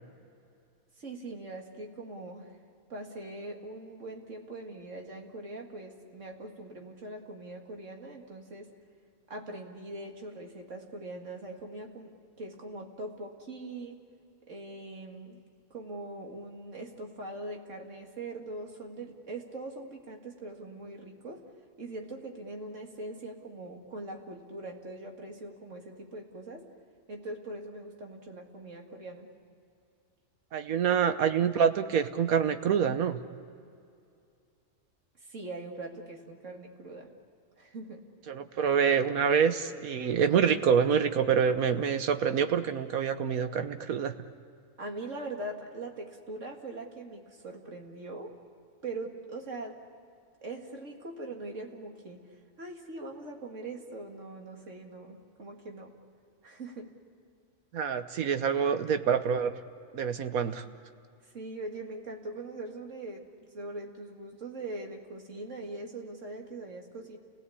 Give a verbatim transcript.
Sí, sí, mira, es que como pasé un buen tiempo de mi vida allá en Corea, pues me acostumbré mucho a la comida coreana, entonces aprendí de hecho recetas coreanas. Hay comida como- que es como tteokbokki, em, como un estofado de carne de cerdo, son del- es, todos son picantes, pero son muy ricos y siento que tienen una esencia como con la cultura, entonces yo aprecio como ese tipo de cosas, entonces por eso me gusta mucho la comida coreana. Hay una, hay un plato que es con carne cruda, ¿no? Sí, hay un plato que es con carne cruda. Yo lo probé una vez y es muy rico, es muy rico, pero me, me sorprendió porque nunca había comido carne cruda. A mí la verdad, la textura fue la que me sorprendió, pero, o sea, es rico, pero no diría como que, ay, sí, vamos a comer esto. No, no sé, no, como que no. Ah, sí, es algo de, para probar de vez en cuando. Sí, oye, me encantó conocer sobre, sobre tus gustos de, de cocina y eso, no sabía que sabías cocinar.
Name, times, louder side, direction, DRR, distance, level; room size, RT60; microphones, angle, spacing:
voice 1, 1.0-2.6 2.9-8.7 9.3-14.0 14.5-15.4 15.7-21.4 21.8-26.7 27.1-29.3 35.2-37.1 37.5-38.1 44.8-48.3 48.8-49.8 50.4-52.2 52.6-55.9 56.4-56.9 61.2-63.3 63.5-67.2, right 2 dB, 60° right, 2 dB, 2.4 m, -42 dB
voice 2, 30.5-33.2 38.3-44.1 57.7-59.5 59.9-60.6, right 7 dB, 80° right, 10 dB, 1.5 m, -26 dB
29.5 x 17.0 x 8.5 m, 2.4 s
omnidirectional pair, 1.5 m